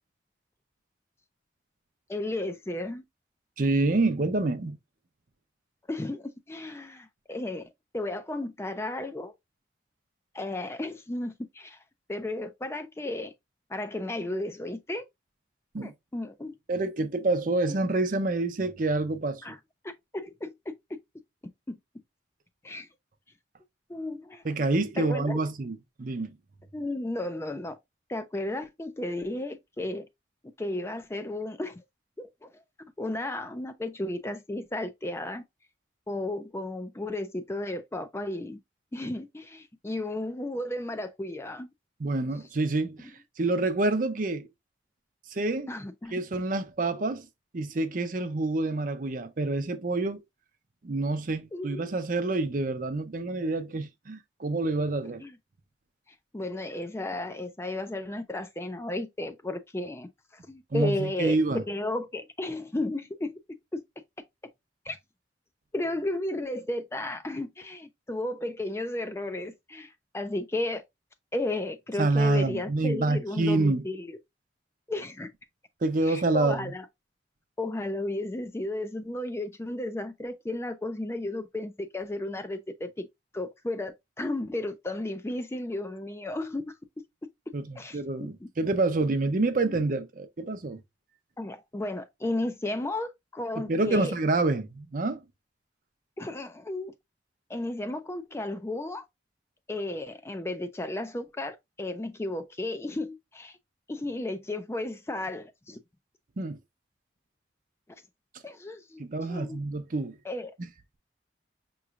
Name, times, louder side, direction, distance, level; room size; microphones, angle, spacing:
voice 1, 2.1-3.0 5.9-7.7 7.9-9.3 10.3-11.8 12.1-13.3 13.7-15.0 15.8-16.5 19.4-19.6 19.8-20.7 21.4-21.8 22.6-22.9 23.9-24.6 25.0-25.4 26.7-27.8 28.1-30.0 30.6-31.8 32.2-32.5 33.0-35.4 36.1-38.6 38.9-41.7 45.7-46.1 51.5-51.8 55.2-55.4 56.3-60.1 60.5-63.3 63.7-63.8 64.9-65.0 65.7-70.8 71.3-74.1 74.9-75.3 76.1-76.9 77.6-83.1 83.3-86.8 87.8-88.0 88.4-88.5 89.6-89.7 91.4-94.1 96.2-96.9 97.5-99.1 99.7-103.6 103.9-105.8 108.4-109.0 109.3-109.6 110.3-110.5, left 2 dB, 15° left, 0.4 m, -33 dB
voice 2, 3.6-4.8 15.7-15.9 16.7-19.4 24.4-26.3 42.0-44.5 45.3-45.7 46.1-47.3 47.5-50.2 50.8-55.2 60.7-61.6 72.0-73.8 75.8-76.7 87.5-90.8 93.6-95.2 106.4-106.6 109.0-110.2, right 2 dB, 45° right, 0.6 m, -27 dB
5.8 x 3.1 x 2.4 m
head